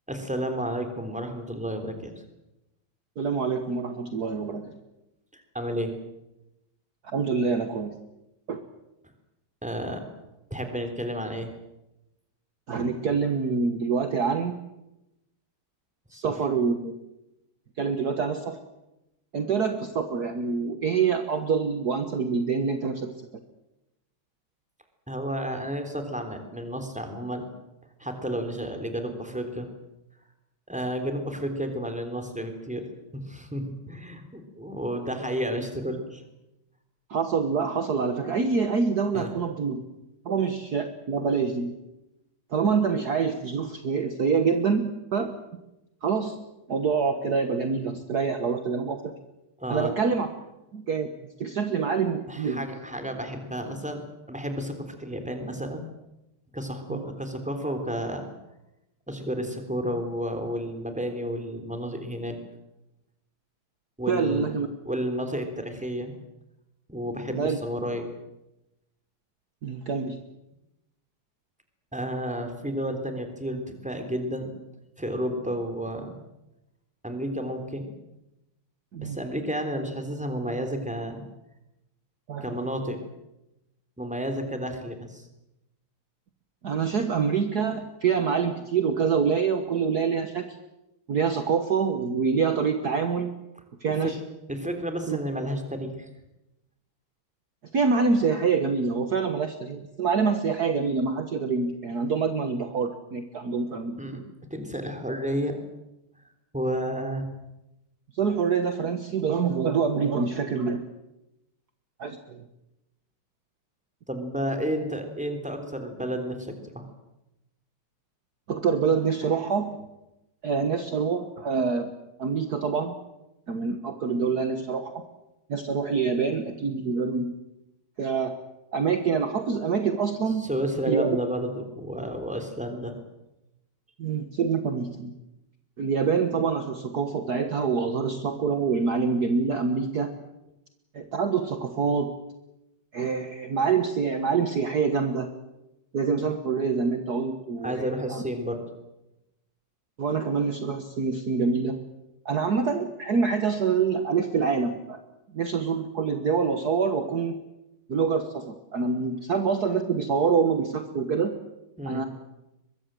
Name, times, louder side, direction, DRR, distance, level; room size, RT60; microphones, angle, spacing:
voice 1, 0.1-2.1 5.3-5.9 9.6-10.0 10.5-11.5 16.1-16.3 25.1-27.5 28.0-29.7 30.7-32.8 33.1-36.2 39.1-39.3 49.6-49.9 52.3-54.0 54.3-55.8 56.5-58.3 59.1-62.4 64.0-64.5 64.9-66.1 66.9-68.1 71.9-74.5 75.0-76.2 77.0-77.9 79.0-81.2 82.4-83.0 84.0-85.3 94.0-94.1 94.5-96.1 104.0-104.2 104.5-105.6 106.5-107.3 114.1-116.9 130.4-133.0 147.6-148.6 161.8-162.1, equal, 5° right, 5 dB, 3.5 m, -31 dB
voice 2, 3.2-4.7 7.1-8.0 8.5-8.6 12.7-14.5 16.2-16.9 17.8-18.6 19.3-23.1 37.1-39.8 40.3-41.7 42.5-45.3 46.0-46.4 46.7-49.2 49.7-50.3 50.7-51.1 51.4-52.6 56.9-57.1 64.1-64.7 67.3-67.6 69.6-70.2 78.9-79.2 82.3-82.6 86.6-90.5 91.1-93.3 93.8-94.2 95.1-95.2 97.7-104.2 108.2-110.8 112.0-112.4 118.5-119.8 120.4-121.9 122.2-123.0 123.5-125.0 125.5-127.4 128.0-128.3 128.7-130.5 130.9-131.2 134.0-135.1 135.8-140.1 140.9-142.1 142.9-145.3 145.9-148.2 150.0-151.8 152.3-155.0 155.3-157.4 157.9-161.4 161.9-162.1, right 5 dB, 50° right, 7 dB, 1.8 m, -26 dB
23.0 x 22.5 x 7.7 m, 0.91 s
omnidirectional pair, 2.4 m